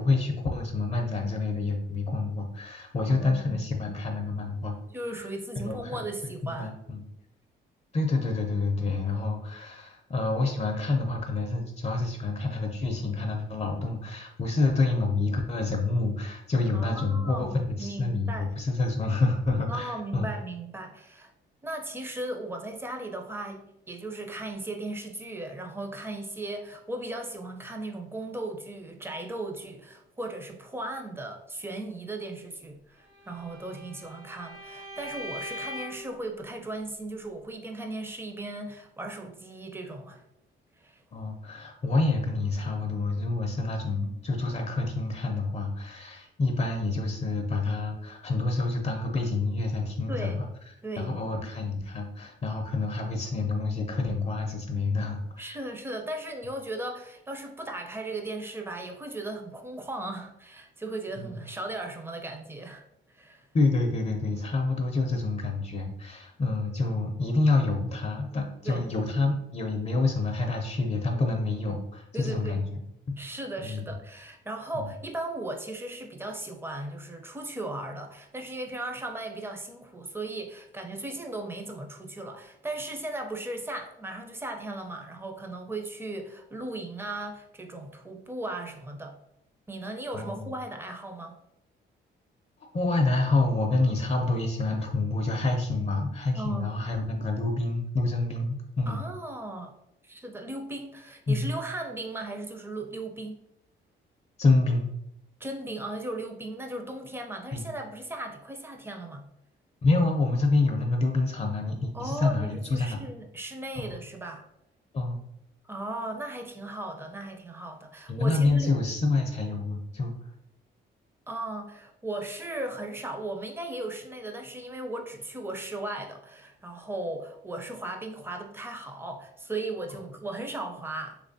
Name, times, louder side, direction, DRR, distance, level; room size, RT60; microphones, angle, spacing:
voice 1, 0.0-4.8 5.2-5.3 5.6-6.0 6.4-7.1 7.9-20.3 41.1-50.5 51.0-55.6 61.2-61.4 63.5-72.8 73.1-73.2 73.6-73.9 74.7-74.9 90.1-90.5 92.7-99.0 101.3-101.6 104.4-104.9 107.5-107.7 109.8-113.0 113.8-113.9 114.9-115.2 118.1-120.1, left 3 dB, 35° left, 3 dB, 0.5 m, -27 dB
voice 2, 3.0-3.6 4.9-6.7 16.7-18.5 19.7-21.3 21.6-40.3 40.8-41.0 50.1-50.4 50.8-51.2 55.4-62.8 63.1-63.4 68.6-68.8 72.1-72.6 73.2-89.2 89.7-91.4 96.3-96.7 98.9-99.8 100.0-103.4 105.4-109.3 111.9-114.4 115.6-118.8 121.3-131.2, right 2 dB, 10° right, 4 dB, 0.5 m, -37 dB
Bowed string instrument, 33.1-36.1, left 1 dB, 75° right, 1.4 m, -41 dB
3.3 x 3.2 x 2.6 m, 0.80 s
cardioid pair, 90°, 20 cm